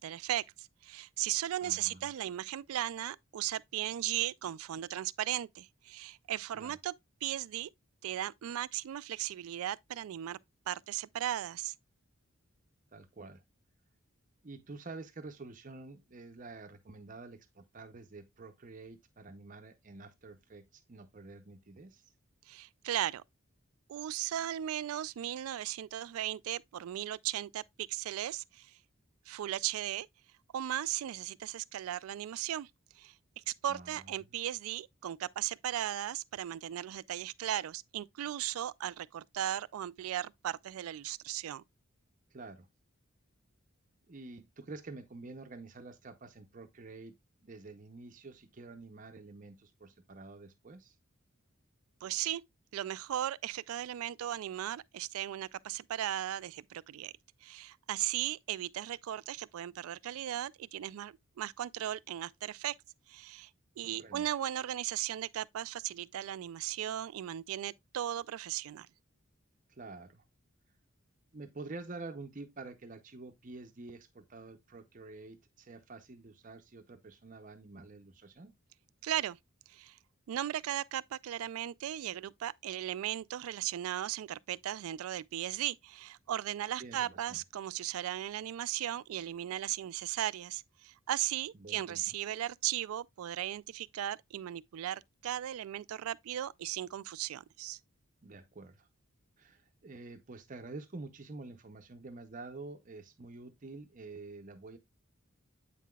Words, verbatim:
After Effects. Si solo necesitas la imagen plana, usa P N G con fondo transparente. El formato P S D te da máxima flexibilidad para animar partes separadas. Tal cual. ¿Y tú sabes qué resolución es la recomendada al exportar desde Procreate para animar en After Effects y no perder nitidez? Claro. Usa al menos mil novecientos veinte por mil ochenta píxeles Full H D o más si necesitas escalar la animación. Exporta ah. en P S D con capas separadas para mantener los detalles claros, incluso al recortar o ampliar partes de la ilustración. Claro. ¿Y tú crees que me conviene organizar las capas en Procreate desde el inicio si quiero animar elementos por separado después? Pues sí, lo mejor es que cada elemento a animar esté en una capa separada desde Procreate. Así evitas recortes que pueden perder calidad y tienes más, más control en After Effects. Y bueno, una buena organización de capas facilita la animación y mantiene todo profesional. Claro. ¿Me podrías dar algún tip para que el archivo P S D exportado del Procreate sea fácil de usar si otra persona va a animar la ilustración? Claro. Nombra cada capa claramente y agrupa elementos relacionados en carpetas dentro del P S D. Ordena las Bien, capas bien. como se usarán en la animación y elimina las innecesarias. Así, bien, quien bien. recibe el archivo podrá identificar y manipular cada elemento rápido y sin confusiones. De acuerdo. Eh, pues te agradezco muchísimo la información que me has dado, es muy útil, eh, la voy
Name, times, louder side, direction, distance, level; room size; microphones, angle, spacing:
voice 1, 0.0-6.9 7.2-7.7 8.0-10.4 10.7-11.7 22.5-23.2 23.9-28.8 29.3-30.1 30.5-32.7 33.0-41.6 52.0-52.4 52.7-57.1 57.4-62.8 63.1-63.5 63.8-68.9 79.0-79.4 79.7-80.0 80.3-97.8, right 12 dB, 85° right, 0.3 m, -37 dB
voice 2, 1.6-2.1 6.5-6.8 12.9-13.4 14.4-22.1 33.7-34.1 42.3-42.7 44.1-47.2 47.4-51.0 63.8-64.3 69.7-70.2 71.3-78.5 86.8-87.4 91.5-92.1 98.2-98.9 99.4-104.8, right 3 dB, 40° right, 0.6 m, -48 dB
8.3 x 5.7 x 2.2 m
head